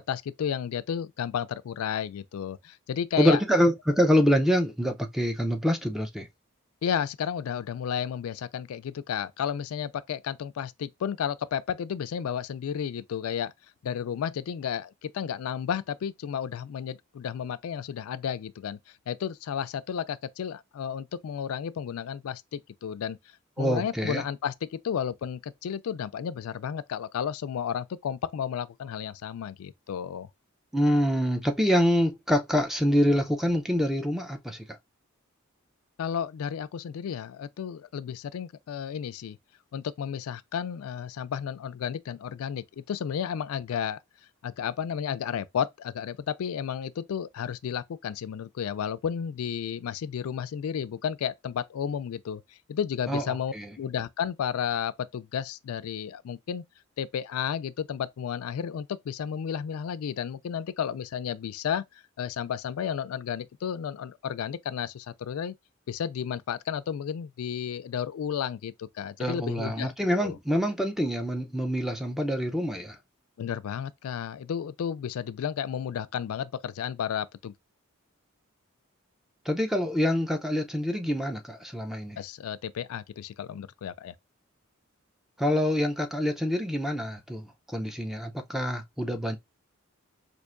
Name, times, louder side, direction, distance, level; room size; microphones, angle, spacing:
voice 1, 0.0-3.4 6.8-13.5 13.8-18.8 19.1-23.2 23.6-30.3 36.0-39.4 39.7-44.0 44.4-52.4 52.7-56.6 57.0-65.5 65.9-69.9 70.2-70.4 73.4-77.5 82.2-84.1, left 8 dB, 90° left, 0.3 m, -32 dB
voice 2, 3.2-6.3 23.6-24.2 30.7-34.8 53.1-53.2 53.5-53.7 69.2-73.0 79.5-82.2 85.4-87.5 87.7-89.4, equal, ahead, 0.5 m, -25 dB
4.5 x 2.5 x 2.5 m
head